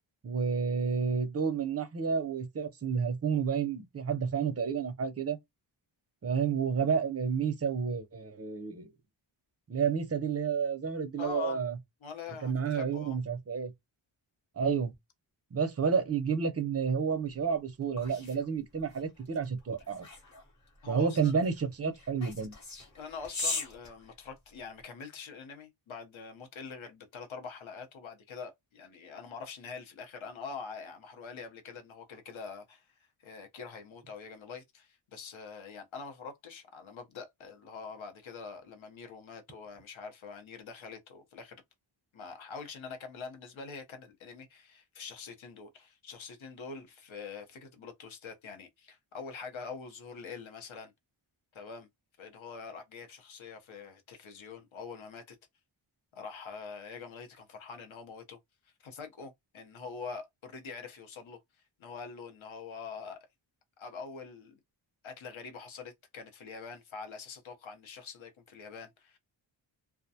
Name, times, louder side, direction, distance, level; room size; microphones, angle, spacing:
voice 1, 0.2-5.4 6.2-8.9 9.7-11.8 12.4-13.7 14.6-14.9 15.5-20.0 20.9-22.5, right 6 dB, 30° right, 0.5 m, -30 dB
voice 2, 11.2-11.6 12.0-13.2 20.8-21.3 23.0-41.6 42.1-50.9 51.5-51.9 52.2-55.4 56.1-58.4 58.8-63.2 63.8-64.6 65.0-69.2, left 5 dB, 70° left, 0.8 m, -45 dB
sound 1, 17.3-24.8, left 3 dB, 35° left, 0.9 m, -41 dB
2.3 x 2.1 x 2.7 m
wide cardioid pair, 115°, 49 cm